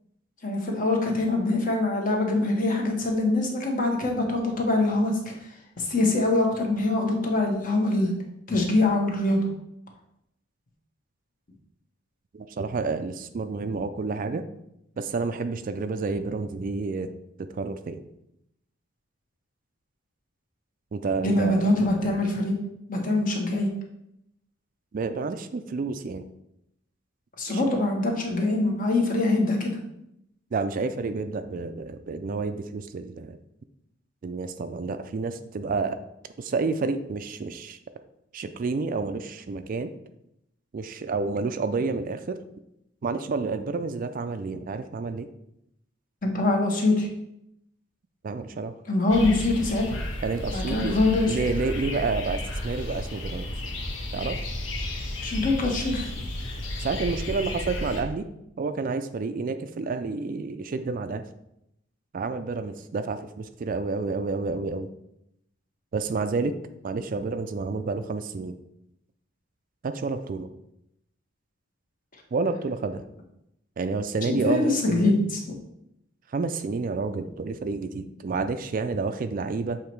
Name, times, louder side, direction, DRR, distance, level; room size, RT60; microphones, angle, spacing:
voice 1, 0.4-5.3 5.8-8.1 8.5-9.4 21.2-22.5 22.9-23.7 27.4-29.8 46.2-47.1 48.9-50.0 50.5-51.4 55.2-56.1 74.3-75.5, left 2 dB, 45° left, 1 dB, 1.2 m, -24 dB
voice 2, 12.3-14.4 15.0-17.1 17.4-18.0 20.9-21.7 24.9-26.3 27.5-27.6 30.5-33.4 34.2-36.0 36.4-37.8 38.3-39.9 40.7-42.4 43.0-45.3 48.2-48.7 50.2-53.5 54.1-54.4 56.8-58.3 58.6-61.2 62.1-64.9 65.9-66.6 66.8-68.6 69.8-70.5 72.3-73.0 73.8-75.1 76.3-79.8, right 4 dB, 45° right, 9 dB, 0.4 m, -29 dB
sound 1, 49.1-58.0, left 1 dB, 70° left, 1.0 m, -32 dB
6.7 x 3.1 x 4.5 m, 0.80 s
head